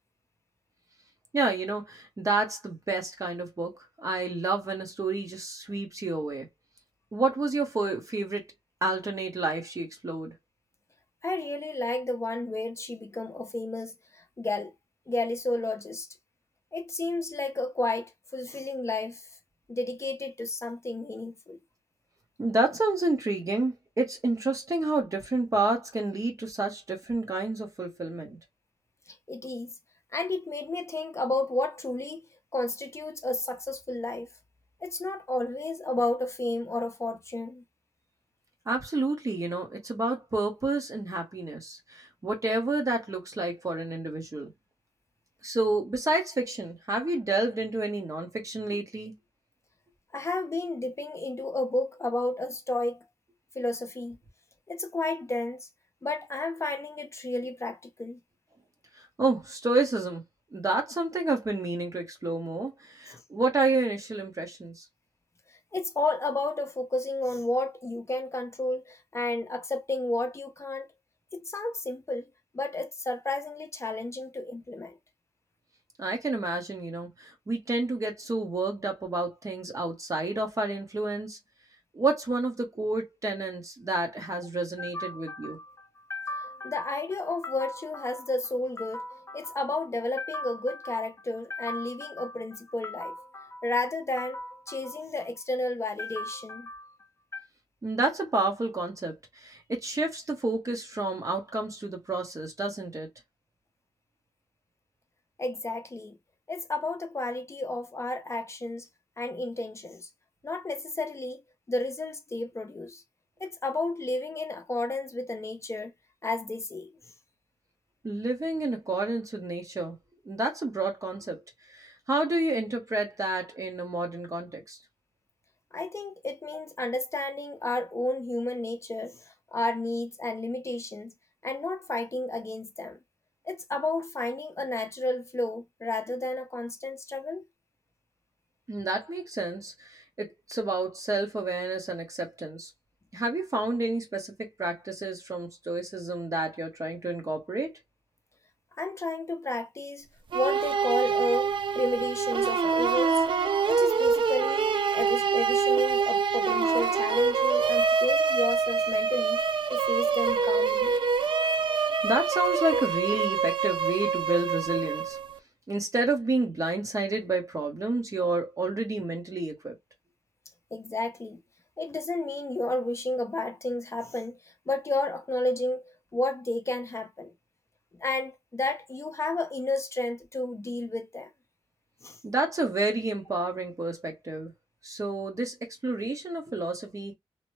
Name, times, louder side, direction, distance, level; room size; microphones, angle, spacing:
voice 1, 1.3-6.5 7.1-8.4 8.8-10.3 22.4-28.4 38.7-44.5 45.4-49.1 59.0-60.2 60.5-64.8 76.0-81.4 81.9-85.6 97.8-103.1 118.0-120.0 120.2-121.4 121.7-124.8 138.7-142.7 143.1-147.7 161.7-165.2 165.7-169.7 182.2-184.5 184.8-187.1, right 2 dB, 35° right, 1.0 m, -30 dB
voice 2, 11.2-14.7 15.1-16.1 16.7-19.3 19.7-21.6 29.1-29.7 30.1-32.2 32.5-34.3 34.8-37.6 50.1-53.0 53.5-54.2 54.7-55.7 56.0-58.2 63.1-63.2 65.7-70.9 71.3-72.3 72.5-75.0 84.8-97.0 97.3-97.5 105.4-106.2 106.5-108.9 109.2-110.1 110.4-111.4 111.7-113.0 113.4-115.9 116.2-116.9 125.7-131.1 131.4-133.0 133.4-137.4 148.8-150.1 150.3-151.5 151.7-153.2 153.6-159.4 159.7-161.0 170.7-171.4 171.8-177.3 178.0-181.3 182.0-182.2, left 2 dB, 30° left, 0.6 m, -32 dB
sound 1, 150.3-165.4, right 6 dB, 55° right, 0.4 m, -25 dB
3.0 x 2.0 x 3.1 m
wide cardioid pair, 140°, 10 cm